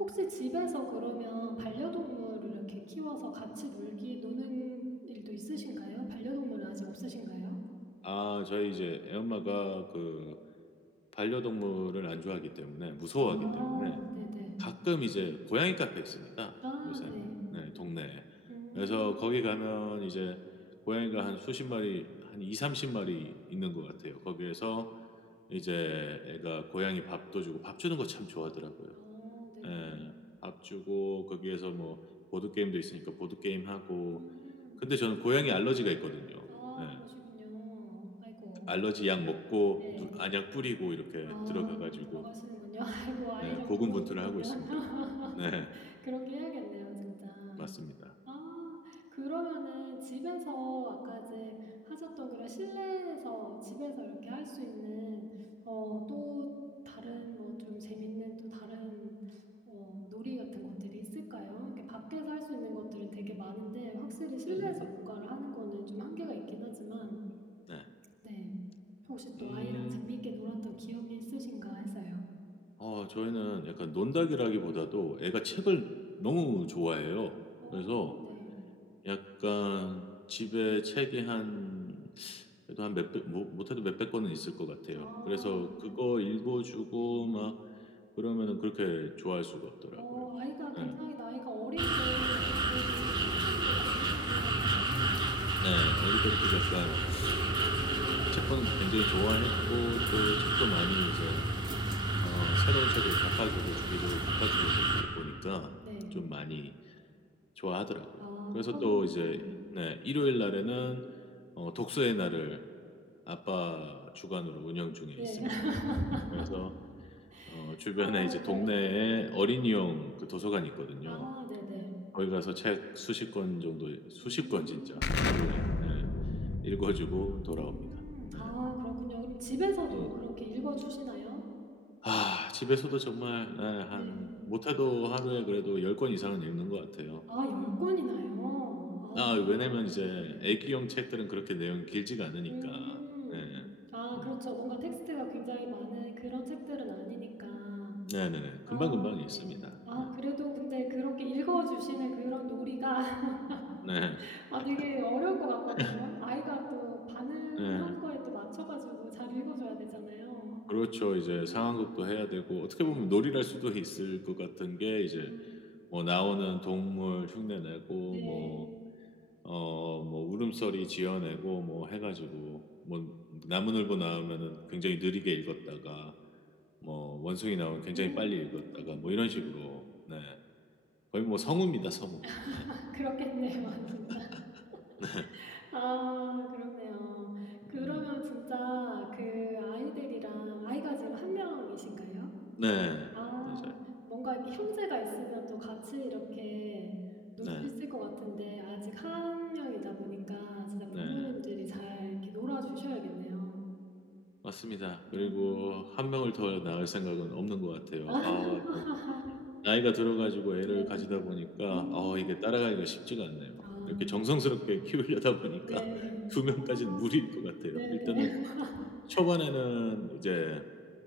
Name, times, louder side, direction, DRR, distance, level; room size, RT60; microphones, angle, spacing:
voice 1, 0.0-7.6 13.2-14.6 16.6-17.4 18.5-19.1 28.9-29.9 34.1-34.8 36.5-38.7 39.8-40.0 41.3-41.7 42.1-45.4 45.8-47.7 48.3-51.6 51.9-55.3 55.7-56.5 56.9-59.2 59.7-67.2 68.2-68.5 69.1-72.2 77.6-78.5 84.9-85.8 87.0-87.3 89.9-95.2 101.6-102.0 104.5-105.5 105.8-106.2 108.2-109.4 115.2-116.5 117.3-118.7 121.1-122.0 124.2-125.2 125.5-125.8 127.5-131.4 133.9-134.3 137.3-139.4 140.3-140.5 142.5-143.5 143.9-148.0 148.7-149.5 149.9-153.6 154.2-160.6 161.5-161.7 162.8-163.0 165.1-165.5 168.1-168.6 177.9-178.4 178.7-179.1 182.2-184.3 184.7-184.8 185.3-192.3 193.1-193.7 194.1-196.9 197.4-203.7 205.1-205.5 208.1-209.3 210.6-211.0 211.7-212.3 213.6-214.0 215.7-217.0 217.7-218.7 219.1-219.2, right 1 dB, 45° right, 1 dB, 3.3 m, -39 dB
voice 2, 8.0-10.4 11.1-14.0 14.6-16.6 16.8-17.2 17.5-18.2 18.7-20.4 20.9-24.9 25.5-28.9 29.6-30.1 30.4-32.0 32.3-34.2 34.8-36.5 36.8-37.0 38.7-42.3 43.4-44.7 45.4-45.7 47.6-48.1 64.5-64.9 67.7-67.9 69.4-70.0 72.8-75.9 76.2-77.4 77.7-78.2 79.0-87.6 88.2-90.2 90.7-91.0 93.2-93.7 95.6-97.5 98.3-101.4 102.2-105.7 106.1-107.0 107.6-108.3 108.5-109.4 109.7-111.0 111.6-112.6 113.3-115.5 116.3-116.7 117.5-121.3 122.1-126.1 126.6-127.9 128.3-128.5 129.9-130.1 132.0-137.2 139.1-143.0 143.3-143.7 144.1-144.3 148.1-150.1 153.8-154.2 155.8-155.9 157.6-158.0 160.7-165.6 165.9-168.7 169.4-176.1 176.8-180.4 181.1-182.2 182.5-182.7 184.1-184.4 185.0-185.3 187.7-188.1 192.6-193.1 193.5-193.7 197.4-197.7 200.9-201.4 204.4-208.8 209.6-215.8 216.3-218.3 219.1-220.7, left 2 dB, 35° left, 10 dB, 0.8 m, -34 dB
sound 1, 91.8-105.0, right 2 dB, 25° right, 2.2 m, -30 dB
Explosion, 125.0-130.4, left 3 dB, 65° left, 0.8 m, -35 dB
26.5 x 20.5 x 8.3 m, 2.7 s
head